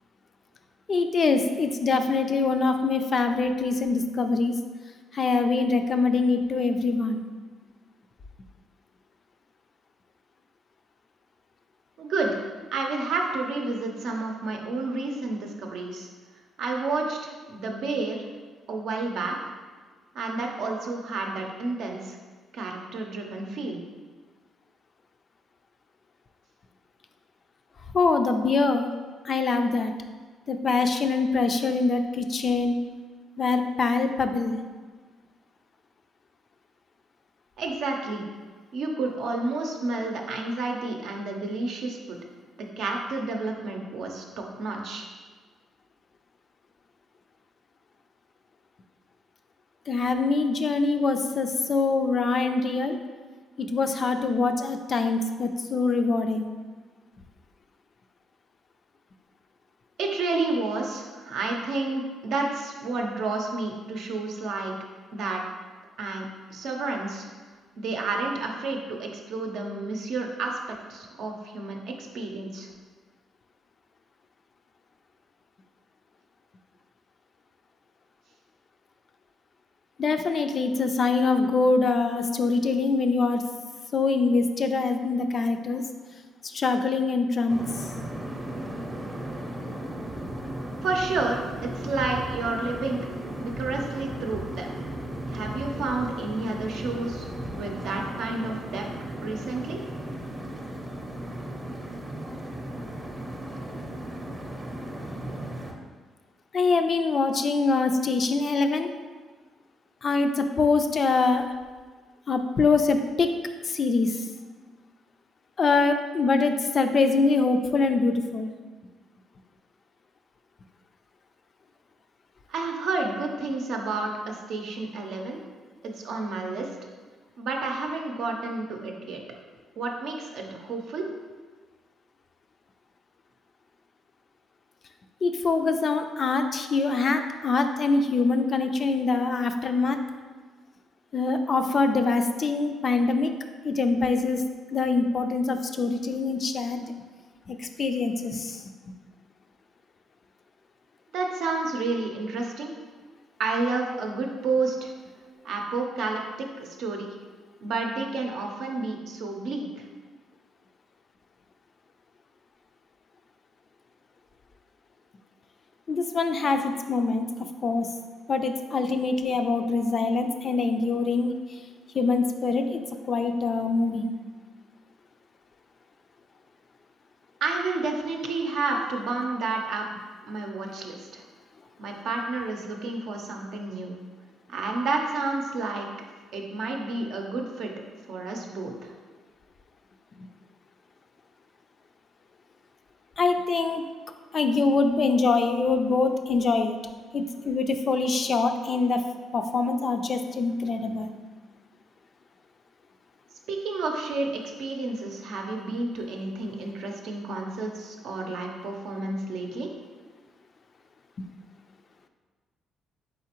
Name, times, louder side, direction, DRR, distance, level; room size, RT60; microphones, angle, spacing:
voice 1, 0.9-4.5 5.1-7.2 27.9-28.9 29.2-29.9 30.5-32.8 33.4-34.6 49.9-53.0 53.6-56.5 80.0-83.4 83.9-85.8 86.4-87.9 106.5-108.9 110.0-111.5 112.3-113.3 113.6-114.3 115.6-118.5 135.2-140.0 141.1-143.3 143.6-144.4 144.7-146.9 147.5-148.6 165.9-167.3 167.6-167.9 168.3-171.6 171.9-172.8 173.1-174.1 193.2-193.8 194.3-196.8 197.1-199.0 199.3-201.1, left 4 dB, 45° left, 7 dB, 0.3 m, -24 dB
voice 2, 12.0-12.4 12.7-16.1 16.6-18.2 18.7-19.5 20.1-22.2 22.5-23.8 37.6-38.3 38.7-42.2 42.6-45.1 60.0-64.7 65.1-65.4 66.0-67.3 67.8-70.6 70.9-72.7 90.8-93.0 93.4-94.7 95.3-98.9 99.2-99.8 122.5-125.4 125.8-126.7 127.4-129.2 129.8-131.1 151.1-152.7 153.4-154.9 155.4-157.1 157.6-159.9 177.4-179.8 180.2-181.2 181.8-183.9 184.5-185.9 186.3-187.7 188.1-188.9 203.5-204.3 204.6-209.7, right 3 dB, 75° right, 2 dB, 0.6 m, -30 dB
sound 1, 87.5-105.7, right 1 dB, 25° right, 0.6 m, -36 dB
4.0 x 3.7 x 2.9 m, 1.4 s
cardioid pair, 90°, 0 cm